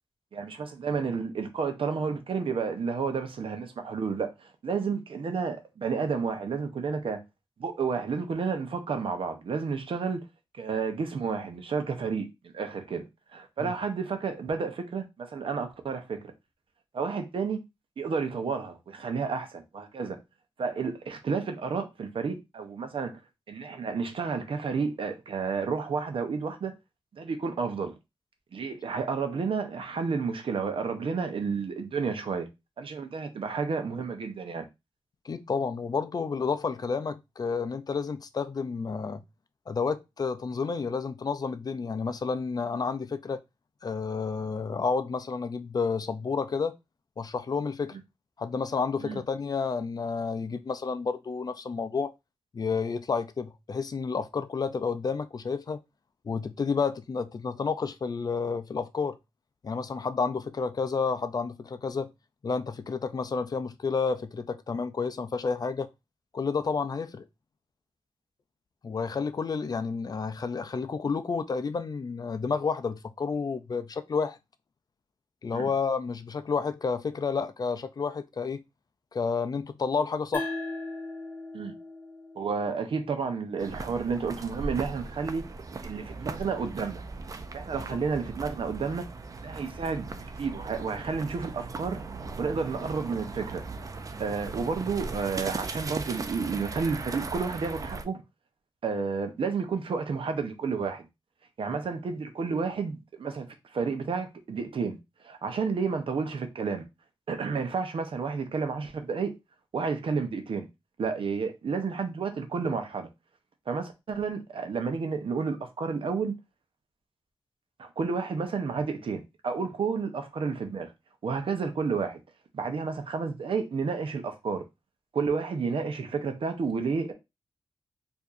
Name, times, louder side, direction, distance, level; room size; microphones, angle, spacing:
voice 1, 0.3-7.2 7.6-10.2 10.5-12.3 12.5-16.3 16.9-17.6 18.0-20.2 20.6-23.2 23.5-26.7 27.1-28.0 28.5-32.5 32.8-34.7 49.0-49.2 75.5-75.7 81.5-81.7 82.4-85.4 85.8-87.0 87.5-89.1 89.4-92.0 92.4-93.6 94.2-98.2 98.8-101.1 101.6-103.5 103.7-105.0 105.2-106.9 107.3-109.3 109.7-110.7 111.0-113.1 113.7-116.3 117.8-120.9 121.2-122.2 122.5-124.6 125.1-127.1, right 5 dB, 75° right, 0.7 m, -31 dB
voice 2, 35.2-39.2 39.7-43.4 43.8-46.8 47.2-48.0 48.4-52.1 52.5-55.8 56.2-59.2 59.6-62.1 62.4-65.9 66.3-67.3 68.8-74.4 75.4-78.6 79.1-80.5 101.7-101.8, left 5 dB, 45° left, 0.4 m, -30 dB
sound 1, 80.3-83.5, left 2 dB, 20° left, 0.8 m, -38 dB
sound 2, 83.6-98.1, right 3 dB, 40° right, 0.4 m, -38 dB
4.6 x 2.7 x 2.5 m
wide cardioid pair, 120°, 9 cm